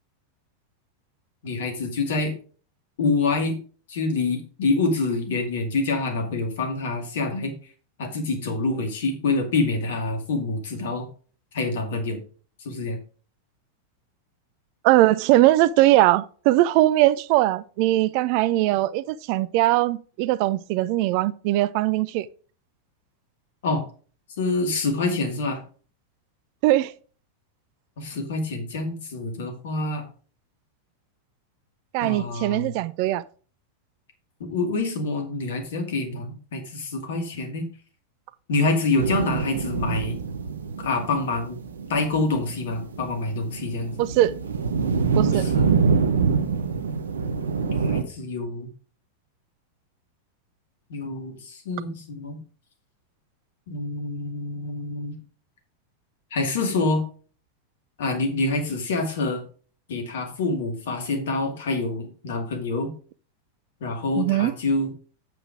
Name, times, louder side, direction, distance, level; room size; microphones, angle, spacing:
voice 1, 1.4-2.3 3.0-3.6 3.9-7.5 8.0-11.1 11.5-12.2 12.6-13.0 23.6-23.8 24.4-25.6 28.0-30.1 32.0-32.7 34.4-37.7 38.5-40.2 40.8-41.6 41.9-44.0 45.3-45.7 47.6-48.7 50.9-52.4 53.7-55.1 56.3-57.1 58.0-59.4 59.9-62.9 63.8-64.9, left 3 dB, 60° left, 2.2 m, -26 dB
voice 2, 14.8-22.3 26.6-26.9 31.9-33.2 44.0-44.3 45.2-45.5 64.2-64.5, right 16 dB, 45° right, 0.4 m, -20 dB
sound 1, 39.0-48.0, right 5 dB, 70° right, 0.8 m, -25 dB
7.9 x 6.0 x 4.9 m
figure-of-eight pair, 90°, 0 cm